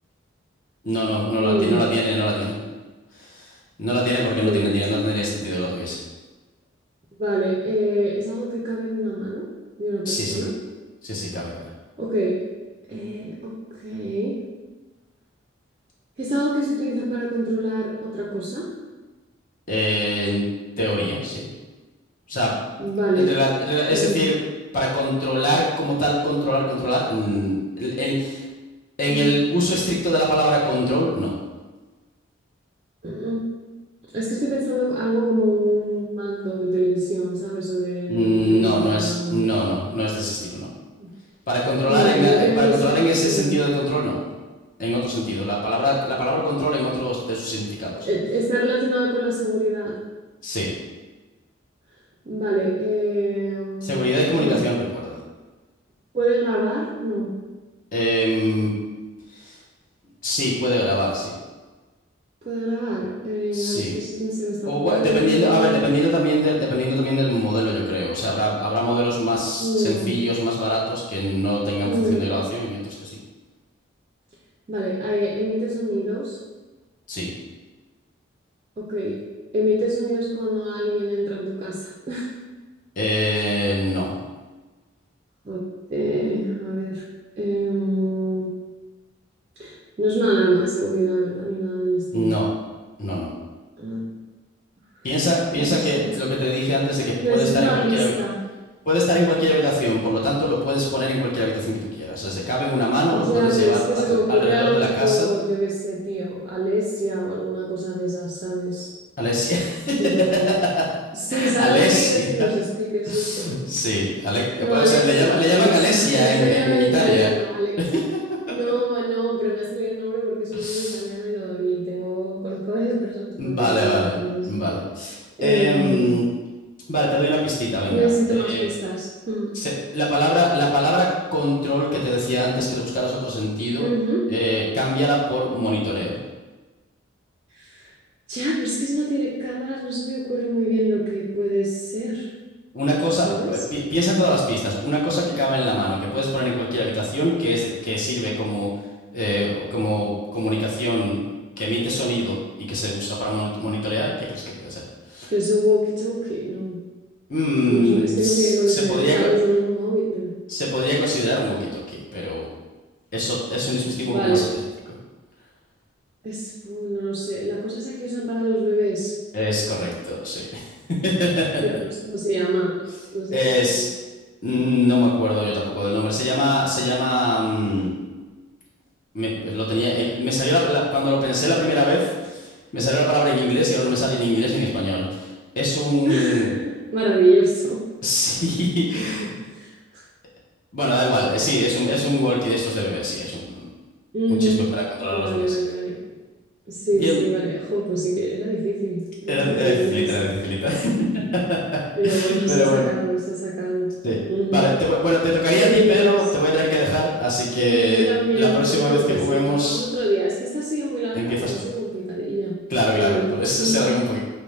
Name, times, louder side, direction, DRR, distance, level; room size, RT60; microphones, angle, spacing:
voice 1, 0.8-2.6 3.2-3.5 3.8-6.0 10.1-10.4 11.0-11.6 19.7-20.5 20.8-21.5 22.3-22.5 23.1-24.4 24.7-28.4 29.0-31.3 38.1-40.7 41.5-44.1 44.8-48.1 50.4-50.7 53.8-55.2 57.9-58.7 59.3-59.5 60.2-61.3 63.5-64.0 64.6-73.1 77.1-77.3 83.0-84.2 92.1-92.5 93.0-93.3 95.0-98.1 98.9-105.3 109.2-110.0 110.3-110.4 110.8-110.9 111.3-112.5 113.1-117.3 117.8-118.0 120.5-121.0 123.4-124.2 124.5-126.2 126.9-128.7 129.5-133.9 134.3-136.2 142.7-148.7 149.1-151.2 151.6-154.8 155.1-155.3 157.3-159.3 160.5-162.5 163.1-164.5 169.3-170.7 171.0-171.8 173.3-173.9 174.4-177.9 179.1-186.5 188.0-189.3 190.7-193.7 194.3-195.6 196.9-197.2 199.3-201.2 201.5-202.9 204.0-204.2 204.5-208.1 208.3-209.8 211.1-211.7 212.7-214.2, equal, 40° left, -4 dB, 0.6 m, -22 dB
voice 2, 1.4-1.8 4.4-4.7 7.2-9.5 9.8-10.5 12.0-12.3 12.9-13.3 13.8-14.4 16.2-18.7 22.8-23.3 23.9-24.2 29.1-29.3 33.0-33.4 34.1-39.5 41.0-41.1 41.9-42.9 43.2-43.6 48.0-50.0 52.3-54.1 54.4-54.6 56.1-57.3 62.4-65.8 69.6-70.2 71.8-72.3 74.7-76.4 78.8-79.2 79.5-81.7 82.1-82.3 85.5-85.6 85.9-87.0 87.4-88.5 89.6-92.3 93.8-94.0 95.5-96.1 97.2-98.4 103.1-108.9 110.0-110.5 111.3-113.6 114.6-117.8 118.5-124.4 125.4-126.2 127.9-129.5 133.8-134.2 137.5-137.7 138.3-142.3 143.2-143.5 155.3-156.8 157.7-160.3 163.8-164.5 166.2-169.1 171.8-172.8 173.1-173.9 186.1-187.8 189.6-190.0 194.1-194.6 195.1-196.0 196.7-200.3 202.0-203.9 204.3-204.6 205.5-206.2 207.6-212.6 212.9-214.0, right 1 dB, 30° right, -4 dB, 0.3 m, -24 dB
2.5 x 2.1 x 3.1 m, 1.2 s
head